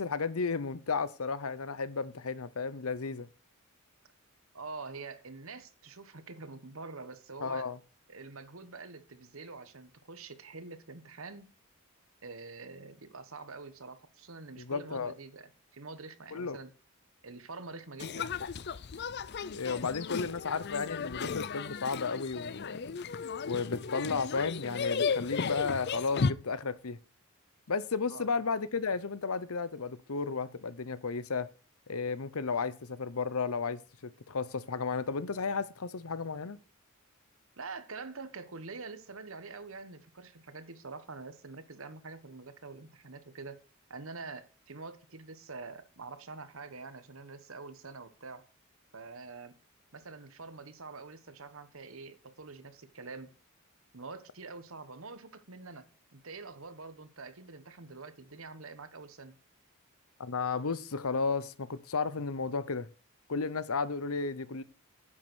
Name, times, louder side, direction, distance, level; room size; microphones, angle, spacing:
voice 1, 0.0-3.3 7.4-7.8 14.6-15.1 16.3-16.6 19.5-22.9 23.5-27.0 27.7-31.5 31.9-36.6 60.2-62.9 63.3-64.6, left 4 dB, 80° left, 0.9 m, -33 dB
voice 2, 4.5-7.7 8.1-11.5 12.2-16.7 17.2-18.3 19.8-20.0 28.1-28.2 37.6-43.6 43.9-48.4 48.9-49.6 49.9-53.3 53.9-59.4, right 3 dB, 70° right, 1.3 m, -46 dB
sound 1, 18.0-26.3, left 5 dB, 50° left, 0.5 m, -35 dB
10.0 x 7.5 x 6.2 m
head